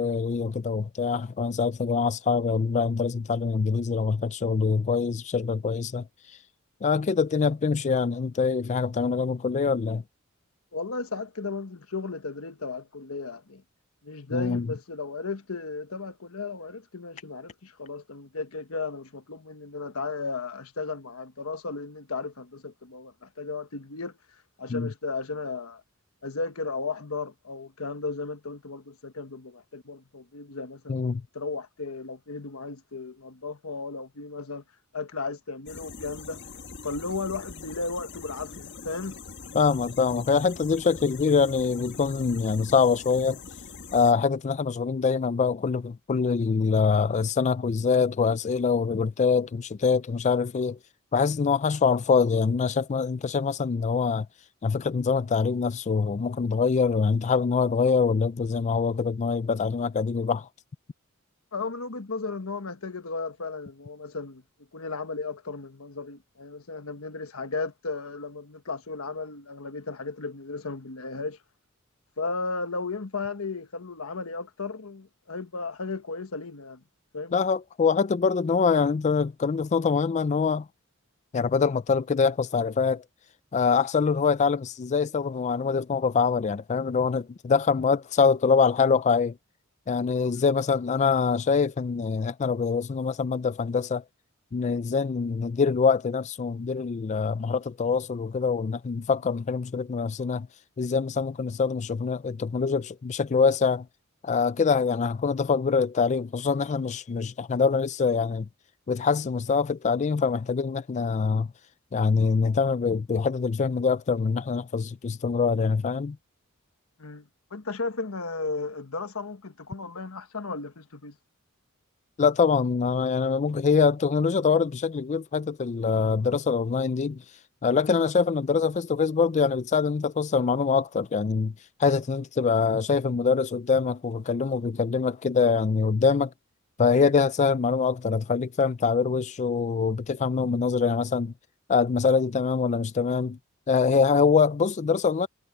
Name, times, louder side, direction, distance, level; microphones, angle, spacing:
voice 1, 0.0-6.4 6.8-10.0 14.3-14.7 24.7-24.9 30.9-31.2 39.5-43.4 43.9-50.8 51.1-54.3 54.6-60.5 77.3-80.7 81.3-83.0 83.5-89.4 89.9-94.0 94.5-100.5 100.8-103.9 104.2-108.5 108.9-111.5 111.9-116.2 122.2-127.2 127.6-131.5 131.8-136.3 136.8-141.3 141.7-143.4 143.7-145.3, left 5 dB, 35° left, 0.3 m, -24 dB
voice 2, 10.7-13.6 14.0-24.1 24.6-25.8 26.2-34.6 34.9-36.4 36.8-39.2 61.5-64.4 64.7-71.4 72.2-76.8 77.1-77.4 90.3-90.5 117.0-121.2, left 4 dB, 85° left, 1.2 m, -35 dB
sound 1, 35.7-44.1, left 4 dB, 55° left, 1.4 m, -43 dB
head